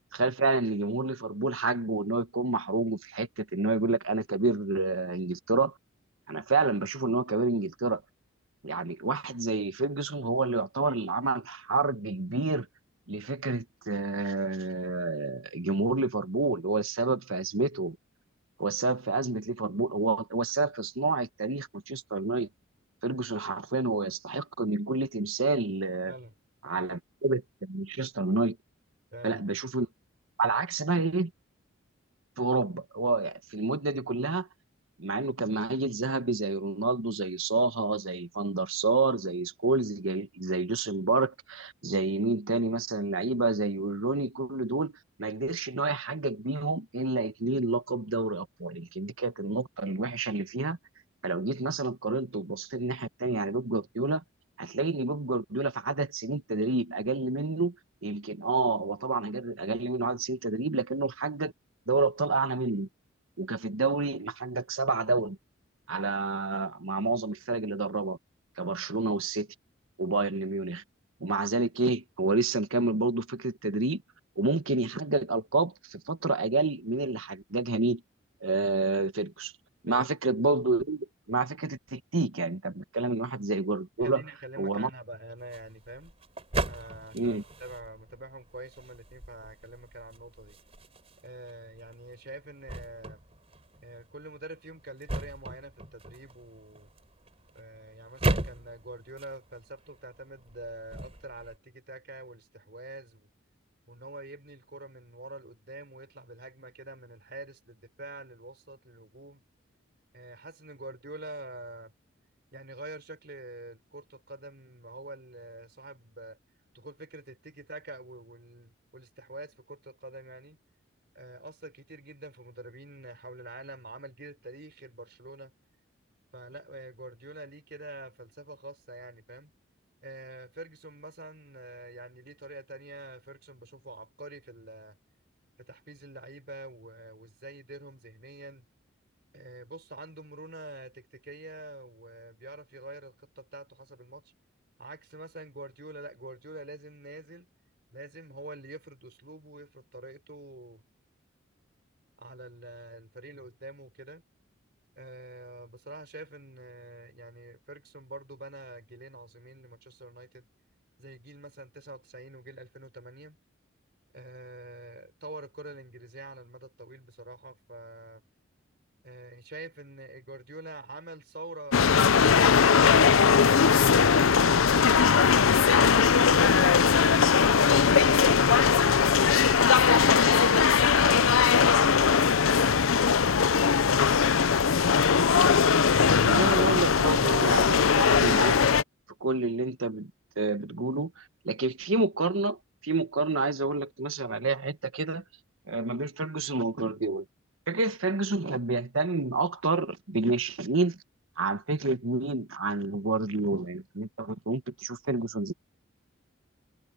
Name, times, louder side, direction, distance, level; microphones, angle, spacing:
voice 1, 0.1-5.7 6.3-8.0 8.6-12.7 13.1-18.0 18.6-22.5 23.0-26.1 26.6-28.6 29.2-29.9 30.4-31.3 32.4-34.5 35.0-44.9 45.2-50.8 51.2-54.2 54.6-57.7 58.0-61.5 61.9-62.9 63.4-65.4 65.9-68.2 68.6-69.5 70.0-70.8 71.2-74.0 74.4-78.0 78.4-79.5 79.8-84.2 84.6-84.9 87.1-87.4 186.1-188.6 189.2-190.1 190.4-192.6 192.8-195.2 195.7-197.2 197.7-201.0 201.4-205.5, right 3 dB, 90° right, 1.4 m, -29 dB
voice 2, 29.1-29.4 79.9-80.1 84.0-86.1 86.6-90.6 91.2-93.2 93.8-96.9 97.5-103.3 103.9-109.4 110.1-111.9 112.5-116.4 116.7-120.6 121.1-125.5 126.3-129.5 130.0-135.0 135.6-138.7 139.3-144.3 144.8-147.5 147.9-150.8 152.2-154.2 154.9-160.4 161.0-163.4 164.1-168.2 169.0-174.1 174.7-177.7 178.7-181.6 183.9-184.5, right 2 dB, 50° right, 5.2 m, -45 dB
sound 1, 85.4-101.6, right 1 dB, 30° right, 4.4 m, -38 dB
sound 2, 171.7-188.8, left 6 dB, 90° left, 0.6 m, -20 dB
head